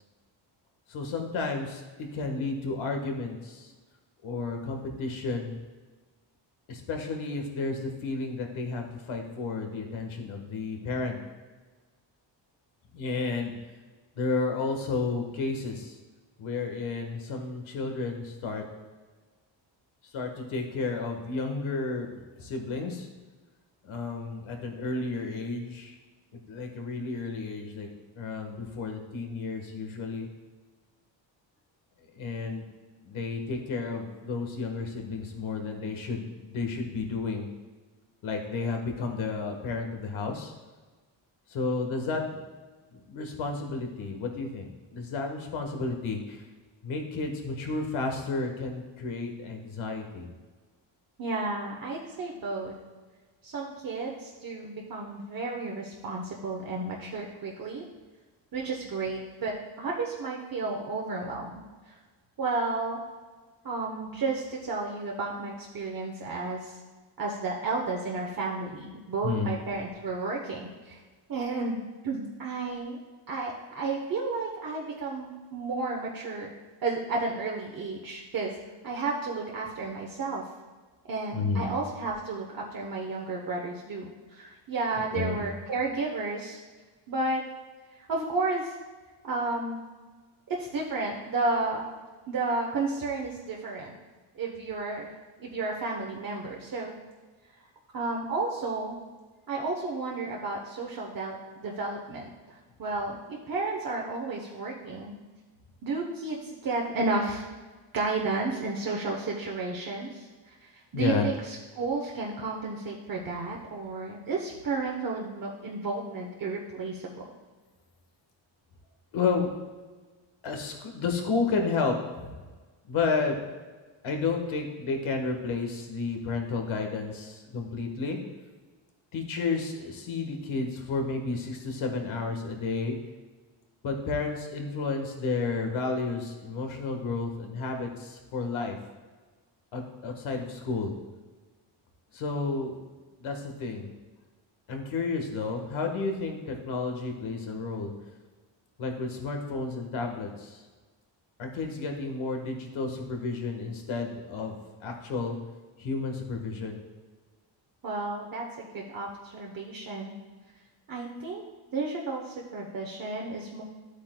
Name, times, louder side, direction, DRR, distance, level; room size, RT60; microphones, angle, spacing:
voice 1, 0.9-3.7 4.2-5.6 6.7-11.2 12.9-13.5 14.2-16.0 16.4-18.6 20.1-23.1 23.8-25.9 26.3-27.9 28.1-30.3 32.1-32.6 33.0-37.5 38.2-40.5 41.5-42.4 42.9-46.4 46.8-50.3 69.2-69.5 81.3-81.7 84.9-85.4 110.9-111.3 119.1-119.5 120.4-122.4 122.9-123.4 124.0-128.2 129.1-133.0 133.8-138.8 139.7-140.9 142.1-142.8 143.2-143.9 144.7-147.9 148.8-150.6 151.4-155.4 155.8-156.8, left 4 dB, 85° left, 4 dB, 1.5 m, -32 dB
voice 2, 51.2-52.7 53.4-57.8 58.5-61.6 62.4-63.0 63.6-66.8 67.2-71.0 71.3-71.8 72.0-73.0 73.3-76.5 76.8-78.5 78.8-80.4 81.1-82.5 82.7-86.6 87.1-87.4 88.1-88.7 89.2-89.8 90.5-91.9 92.3-93.9 94.4-95.1 95.4-96.9 97.9-99.0 99.5-105.1 105.8-107.4 107.9-117.1 157.8-160.1 160.9-161.4 161.7-163.6, right 3 dB, 45° right, -2 dB, 1.0 m, -32 dB
11.5 x 8.4 x 2.2 m, 1.3 s
wide cardioid pair, 155°, 46 cm